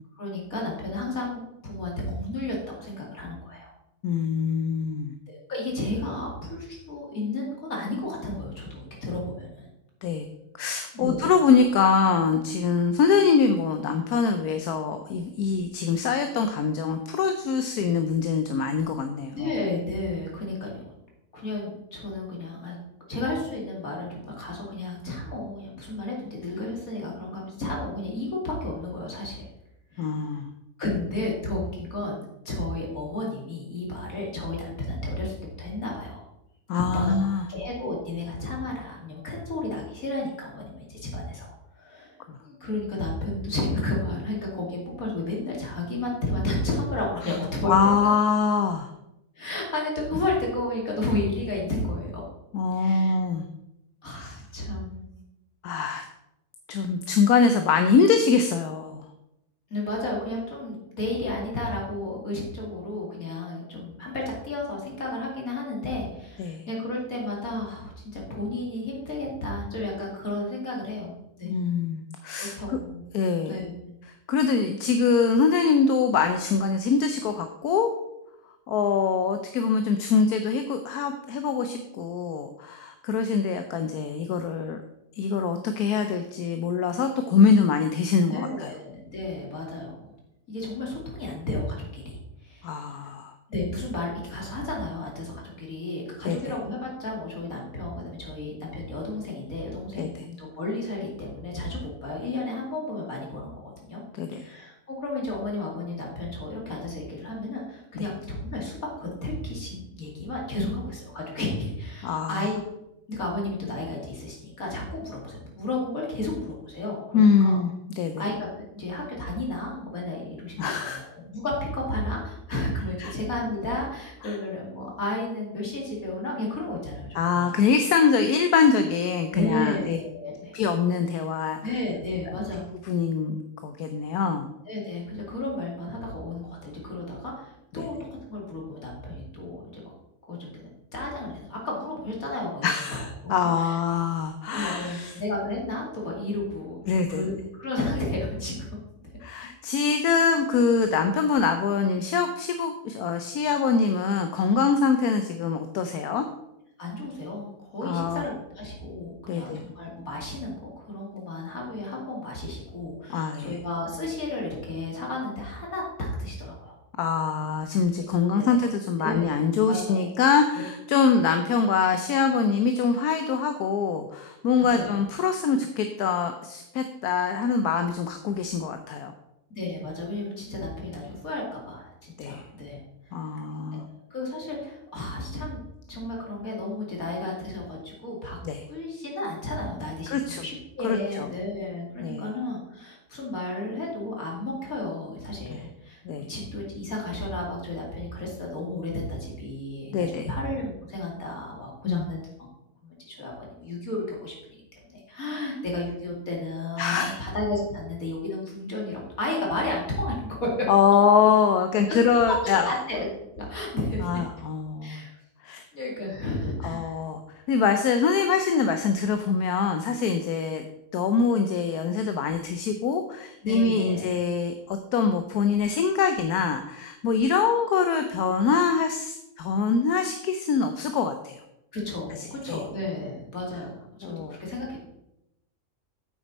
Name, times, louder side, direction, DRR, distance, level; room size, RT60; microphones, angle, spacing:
voice 1, 0.2-3.7 5.3-9.7 10.9-11.3 19.3-20.9 21.3-22.8 23.1-29.5 29.9-30.4 30.8-36.2 36.7-37.1 37.5-47.8 49.4-52.2 52.7-53.2 54.0-55.1 59.7-71.1 71.4-71.5 72.3-73.0 73.5-74.0 88.3-90.0 90.5-92.8 93.5-104.0 104.3-112.6 113.1-117.6 118.2-118.5 118.7-127.6 129.3-130.5 131.6-132.6 134.7-138.0 138.3-139.9 140.3-143.8 144.5-147.3 147.6-148.8 149.4-149.5 156.8-166.7 168.0-168.6 169.0-170.0 174.7-175.0 179.5-183.8 184.1-185.6 185.9-188.4 188.7-202.2 202.8-210.7 211.9-212.0 212.3-213.1 213.4-214.2 214.8-215.2 215.7-217.0 223.4-224.1 231.7-234.8, left 2 dB, 65° left, -2 dB, 3.0 m, -32 dB
voice 2, 4.0-5.1 10.0-10.3 10.6-19.5 30.0-30.5 36.7-37.4 42.3-42.4 47.2-47.3 47.7-48.9 52.5-53.4 54.1-54.3 55.6-56.0 56.7-59.0 66.4-66.7 71.5-72.6 73.1-73.6 74.3-77.9 78.7-84.8 85.2-88.7 92.6-93.3 96.2-96.4 100.0-100.1 104.1-104.4 108.0-108.1 112.0-112.4 117.1-118.2 120.6-121.0 123.0-123.1 124.2-124.3 127.1-130.0 130.5-131.6 132.8-134.5 137.8-137.9 142.6-145.2 146.9-147.2 149.2-156.2 157.8-158.2 159.3-159.6 163.1-163.5 167.0-179.1 182.2-182.4 183.1-183.8 188.4-188.6 190.1-190.4 190.8-191.3 192.0-192.3 195.5-195.6 196.0-196.3 199.9-200.3 201.9-202.1 206.8-207.2 210.7-212.7 214.0-215.0 215.4-215.6 216.6-217.2 217.5-220.7 220.9-231.4 232.5-232.6 234.0-234.4, left 6 dB, 80° left, 8 dB, 1.2 m, -24 dB
8.7 x 8.4 x 4.1 m, 0.87 s
omnidirectional pair, 1.6 m